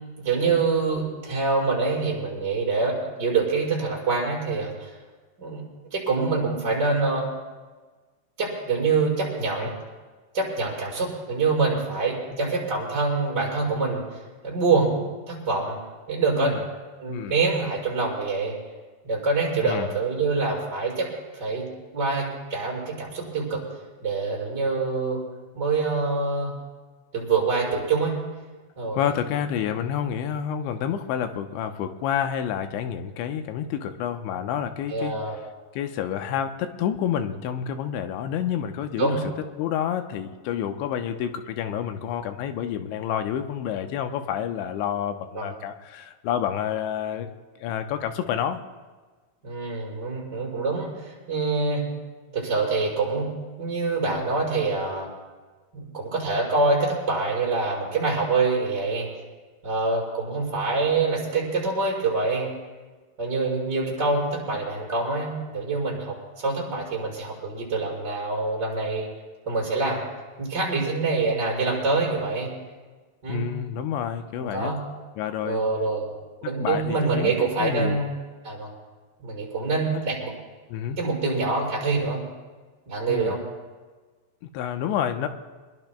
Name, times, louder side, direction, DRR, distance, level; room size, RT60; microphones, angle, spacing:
voice 1, 0.2-4.9 5.4-7.3 8.4-9.8 10.3-14.1 14.4-14.9 15.3-15.8 16.1-16.6 17.0-18.5 19.0-21.1 21.3-21.7 21.9-23.6 24.0-25.2 25.5-26.5 27.1-28.2 28.8-29.0 34.9-35.4 39.0-39.2 45.3-45.5 49.4-51.8 52.3-53.3 53.6-55.1 55.7-59.1 59.6-62.5 63.2-69.1 69.5-70.1 70.4-72.5 73.2-73.5 74.4-74.8 75.4-76.1 76.4-78.1 78.4-78.7 79.2-80.3 81.0-82.2 82.9-83.4, right 3 dB, 20° right, -5 dB, 6.4 m, -25 dB
voice 2, 28.9-35.1 35.7-39.2 39.6-47.3 47.6-48.6 73.3-74.8 75.2-75.6 76.6-78.0 79.9-80.0 80.7-81.0 83.1-83.4 84.4-85.3, left 9 dB, 85° left, 6 dB, 3.1 m, -29 dB
24.5 x 21.5 x 2.2 m, 1.3 s
omnidirectional pair, 5.3 m